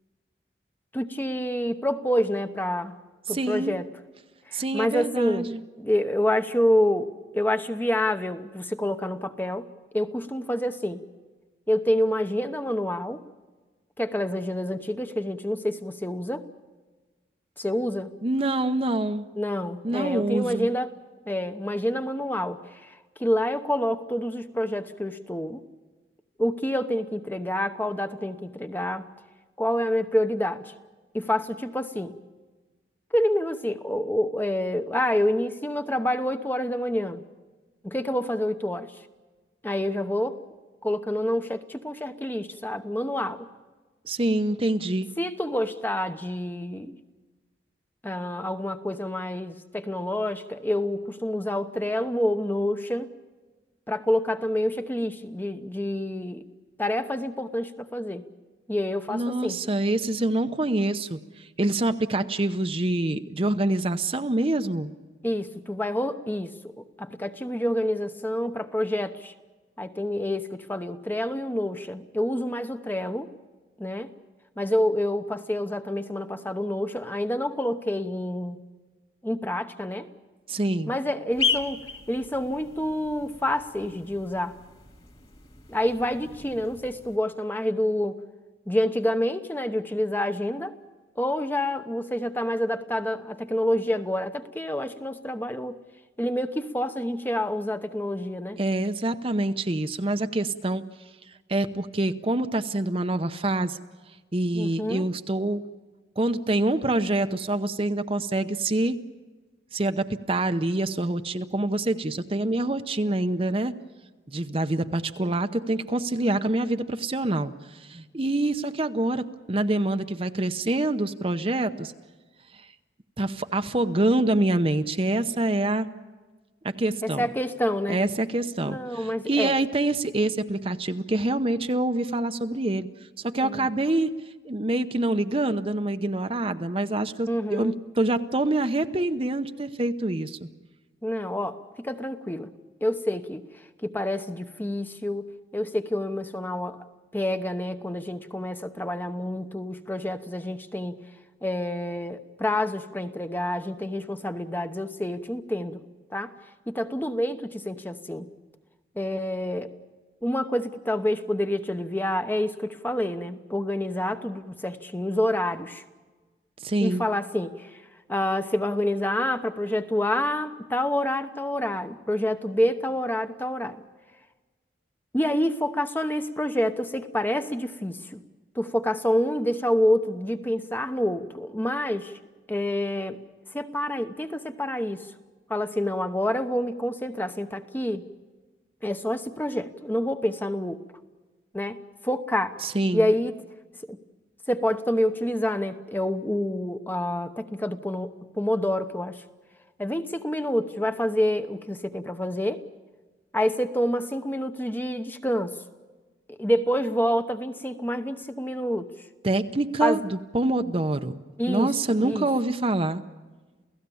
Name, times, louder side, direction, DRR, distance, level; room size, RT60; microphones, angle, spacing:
voice 1, 0.9-3.0 3.3-3.9 4.5-5.5 5.8-9.7 9.9-11.0 11.7-13.2 14.0-16.5 17.6-18.1 19.4-21.0 21.3-25.6 26.4-29.1 29.6-30.7 31.1-32.2 33.1-37.2 37.8-38.9 39.6-40.4 40.8-43.5 45.2-47.0 48.0-53.1 53.9-56.4 56.8-58.2 58.7-59.6 65.2-69.3 69.8-73.3 73.8-74.1 74.6-78.6 79.2-80.1 80.9-84.6 85.7-88.2 88.7-90.7 91.2-95.8 96.2-98.6 104.5-105.1 127.0-128.0 128.6-129.5 133.4-133.7 137.3-137.7 141.0-142.5 142.8-143.4 143.8-146.9 147.1-151.0 151.4-155.8 156.1-156.3 156.7-158.3 159.0-159.7 160.2-165.8 166.8-167.8 168.1-173.8 175.1-178.2 178.5-182.2 182.5-183.2 183.5-185.1 185.5-188.1 188.8-190.8 191.5-192.6 192.9-193.3 193.9-194.0 194.5-199.2 199.8-202.6 203.3-205.6 206.3-208.9 209.8-210.0 211.4-211.7 212.0-212.3, left 1 dB, 10° left, 8 dB, 0.9 m, -27 dB
voice 2, 3.3-3.7 4.5-5.6 18.2-19.3 19.8-20.7 44.0-45.1 59.1-64.9 80.5-80.9 98.6-100.8 101.5-103.8 104.3-105.6 106.2-109.0 109.7-113.7 114.3-119.2 119.5-121.9 123.2-125.9 126.8-127.2 127.9-132.9 133.2-134.1 134.4-140.5 166.6-167.0 192.6-193.1 209.2-211.2 211.5-213.0, right 2 dB, 30° right, 9 dB, 0.8 m, -26 dB
sound 1, 81.3-87.2, left 5 dB, 35° left, 2.1 m, -34 dB
29.0 x 16.5 x 7.1 m, 1.3 s
head